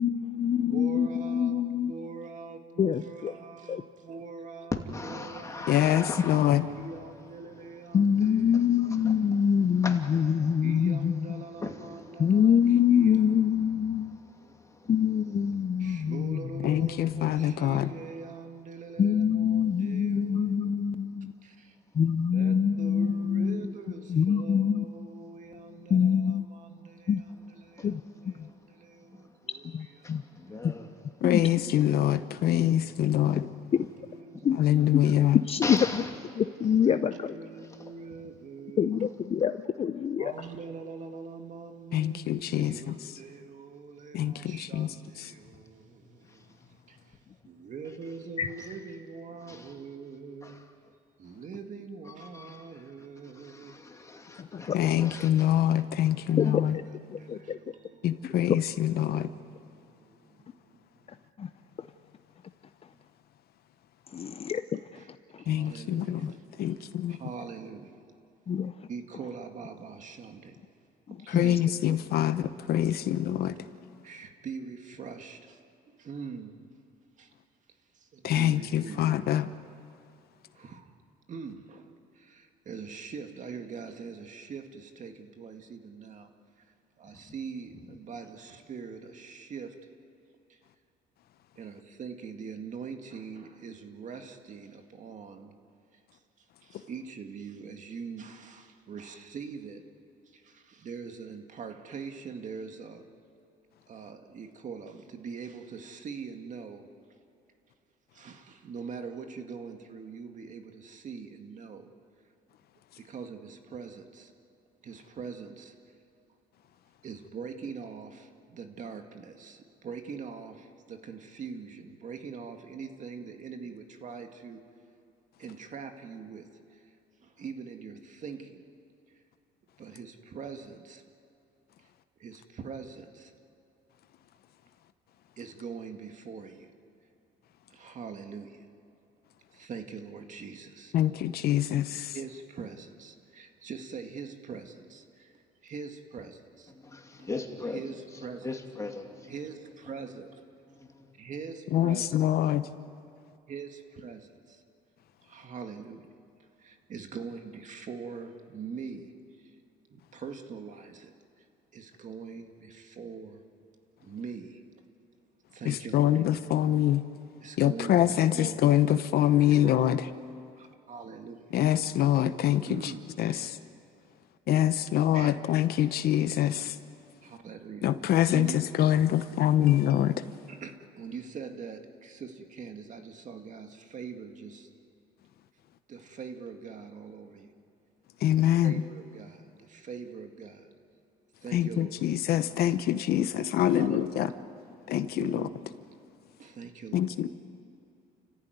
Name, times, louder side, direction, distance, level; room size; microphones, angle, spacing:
voice 1, 0.0-1.9 2.8-3.3 3.7-3.8 6.2-6.3 7.9-11.3 12.2-14.2 14.9-16.7 17.1-17.3 19.0-21.3 22.0-23.6 24.1-24.9 25.9-26.5 27.1-27.2 27.8-28.0 28.3-28.5 29.6-30.2 30.6-30.7 31.2-31.4 33.4-33.5 33.7-33.9 34.4-34.6 34.9-35.0 35.5-36.0 36.3-37.3 38.8-40.3 48.4-48.5 54.4-54.8 56.4-56.6 57.1-57.6 61.4-61.5 64.1-65.0 65.3-65.4 68.5-68.7 71.3-71.4, left 8 dB, 35° left, 0.6 m, -25 dB
voice 2, 0.7-6.1 6.6-9.0 10.6-13.3 14.4-14.5 15.1-15.3 15.8-20.8 21.4-21.7 22.1-30.7 31.2-31.3 33.8-35.0 36.7-39.1 40.2-46.6 46.9-50.7 51.2-53.8 55.0-55.1 55.5-55.6 56.2-56.6 56.9-58.4 59.6-61.1 61.7-61.8 64.2-64.3 65.0-65.1 65.4-68.0 68.9-70.6 71.2-71.7 74.0-75.6 75.9-76.7 77.2-77.3 77.9-79.1 80.5-80.9 81.3-86.3 86.6-89.8 90.5-90.6 91.6-95.5 96.1-99.9 100.3-103.0 103.9-106.9 108.1-111.9 113.0-114.3 114.8-115.8 117.0-124.6 125.4-126.9 127.2-128.6 129.1-129.2 129.8-131.0 131.8-131.9 132.2-133.3 135.4-136.7 137.7-138.7 139.5-140.9 142.1-146.7 147.2-147.3 147.6-148.5 149.3-149.6 149.8-150.3 151.2-152.3 153.5-154.6 155.2-156.1 156.6-159.6 159.9-161.5 161.7-163.4 164.0-164.6 165.5-166.2 167.4-168.6 169.5-169.7 170.6-171.6 172.6-173.5 175.1-175.5 177.2-177.9 178.3-178.7 180.5-184.7 185.9-187.5 188.3-190.7 191.4-192.1 193.6-194.3 195.1-195.6 196.4-197.3, right 5 dB, 45° right, 2.1 m, -43 dB
voice 3, 4.9-6.6 9.8-10.5 11.6-11.8 12.0-12.2 29.1-29.2 30.0-30.9 33.3-33.5 34.3-34.5 35.6-36.1 49.5-49.6 50.4-50.5 52.3-52.6 53.4-54.7 55.0-55.3 56.4-56.5 146.8-147.8 148.4-149.2, left 3 dB, 20° left, 2.5 m, -38 dB
voice 4, 5.7-6.7 16.6-17.9 31.2-33.4 34.6-35.4 41.9-43.0 44.1-44.9 45.2-45.3 54.7-56.8 58.0-59.3 65.5-66.2 66.6-67.2 71.3-73.5 78.2-79.5 140.9-142.1 151.7-152.6 165.7-167.0 167.6-170.0 171.5-172.7 173.2-173.3 174.5-176.8 177.8-180.1 188.2-188.7 191.5-194.3 194.9-195.4 196.9-197.3, left 11 dB, 65° left, 0.9 m, -25 dB
30.0 x 15.0 x 9.3 m
cardioid pair, 110°, 17 cm